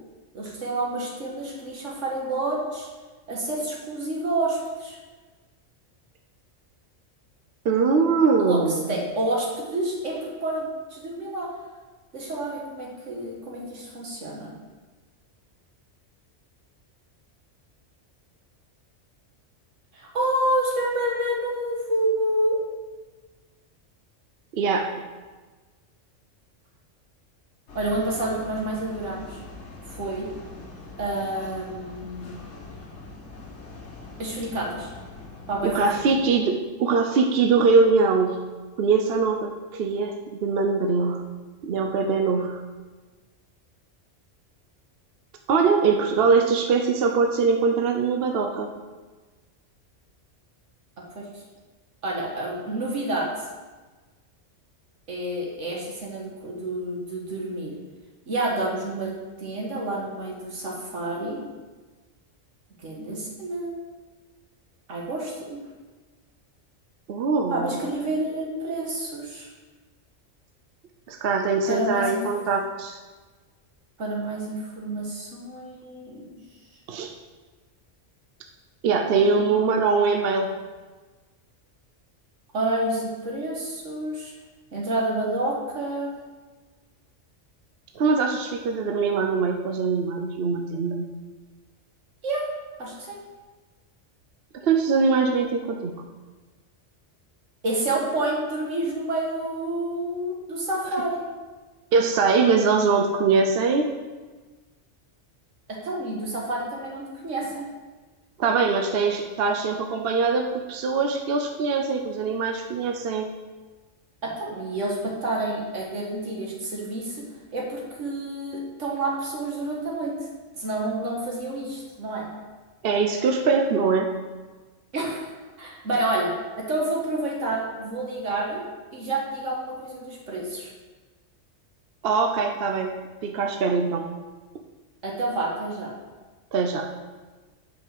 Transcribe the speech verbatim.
Eles têm lá umas tendas que diz Safari Lodge, acesso exclusivo a hóspedes. Hum. Logo, se tem hóspedes, é porque podes dormir lá. Deixa lá ver como é que, como é que isto funciona. Oh, isto é bem novo! Yeah. Olha, o ano passado o que nós mais adorámos foi uh, as fricadas. O Rafiki, o Rafiki do Reunião. Conheça a nova cria de Mandril. É o bebê novo. Olha, em Portugal esta espécie só pode ser encontrada no Badoca. Ah, pois. Olha, a novidade é, é esta cena do, do, de dormir. E há dormes numa tenda lá no meio do safari. Grande cena. Ai, gosto. Uh. Ah, mas queria ver preços. Se calhar tem que se entrar em contato. Para mais informações. Yeah, tem um número ou um e-mail. Horários e preços. Entrada Badoca. Mas achas que ficas a dormir lá no meio com os animais, numa tenda? Yeah, acho que sim. Então os animais vêm ter contigo. Esse é o point de dormir no meio do safari. Eu sei, mas eles não te conhecem. Então, e do safari também não te conhecem. Está bem, mas tens, estás sempre acompanhada por pessoas que eles conhecem, que os animais conhecem. Então, e eles para estarem a garantir este serviço é porque estão lá pessoas durante a noite. Senão não faziam isto, não é? É isso que eu espero, não é? Bem, olha, então eu vou aproveitar, vou ligar e já te digo alguma coisa dos preços. Oh, ok, está bem. Fica à espera então. Então vá, até já. Até já.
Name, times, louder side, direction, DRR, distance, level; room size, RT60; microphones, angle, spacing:
voice 1, 0.3-2.9 3.3-5.0 8.4-8.6 8.9-11.5 12.1-14.5 19.9-22.6 27.7-29.4 29.9-30.3 31.0-32.4 34.2-34.9 35.5-36.2 51.1-51.2 52.0-53.3 55.1-57.8 58.3-61.4 62.8-63.8 64.9-65.6 67.5-69.5 71.7-72.2 74.0-76.4 79.2-79.6 82.5-84.3 84.7-86.1 92.2-92.5 92.8-93.2 97.6-101.2 105.8-107.7 114.2-117.2 117.5-120.1 120.5-122.3 124.9-125.3 125.6-126.3 126.6-128.6 128.9-130.7 135.0-135.9, right 2 dB, 75° right, -2 dB, 1.9 m, -29 dB
voice 2, 7.6-9.0 24.5-24.9 35.6-38.4 38.8-40.1 40.4-41.2 41.6-42.6 45.5-48.7 67.1-67.8 71.1-73.0 76.9-77.1 78.8-80.5 88.0-91.0 94.6-95.9 101.9-103.9 108.4-113.3 122.8-124.1 132.0-132.9 133.2-134.1 136.5-136.9, right 4 dB, 60° right, 3 dB, 0.8 m, -22 dB
sound 1, 27.7-36.3, left 3 dB, 65° left, 1.4 m, -43 dB
5.6 x 5.5 x 6.0 m, 1.3 s
omnidirectional pair, 1.3 m